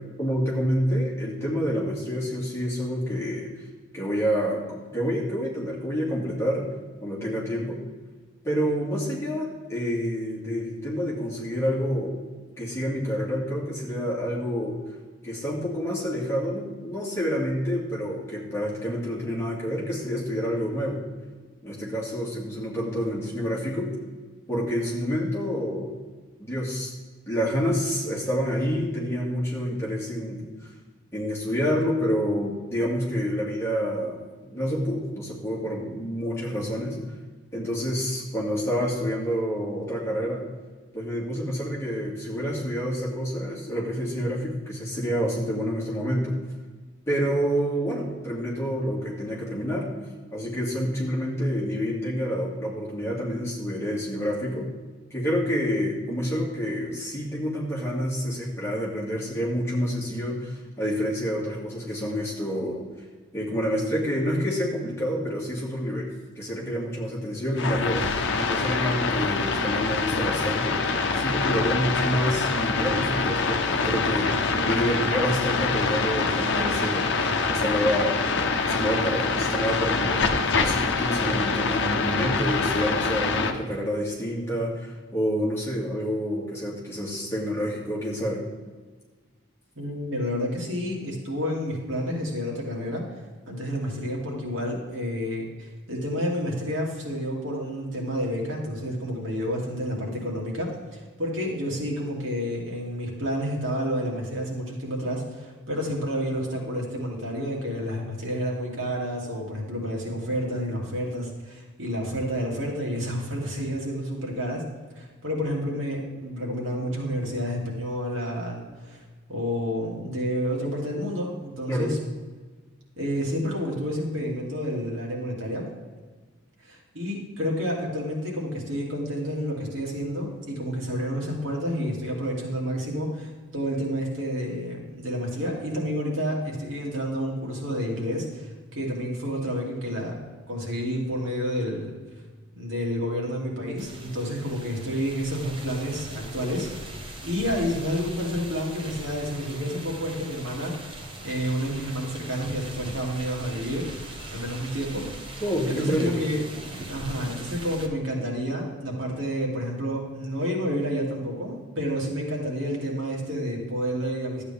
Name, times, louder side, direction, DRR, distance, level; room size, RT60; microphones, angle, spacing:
voice 1, 0.2-3.5 3.9-6.7 7.0-7.8 8.4-12.2 12.6-14.8 15.2-21.0 21.6-23.9 24.5-26.0 26.4-26.9 27.3-30.7 31.1-37.0 37.5-40.4 40.9-46.4 47.1-49.9 50.3-54.7 55.1-62.8 63.3-78.3 78.6-80.2 80.6-88.4 121.7-121.9 155.4-156.2, equal, 15° left, -5 dB, 2.3 m, -28 dB
sound 1, 67.6-83.5, left 4 dB, 60° left, 0.9 m, -25 dB
voice 2, 89.8-93.0 93.5-114.6 114.9-119.0 119.3-122.0 123.0-125.6 126.6-140.2 140.5-141.9 142.5-146.9 147.2-150.7 151.2-156.4 156.9-164.4, equal, 80° right, -2 dB, 2.7 m, -30 dB
sound 2, 143.8-157.9, right 1 dB, 25° right, 1.1 m, -41 dB
12.5 x 8.6 x 3.5 m, 1.4 s
head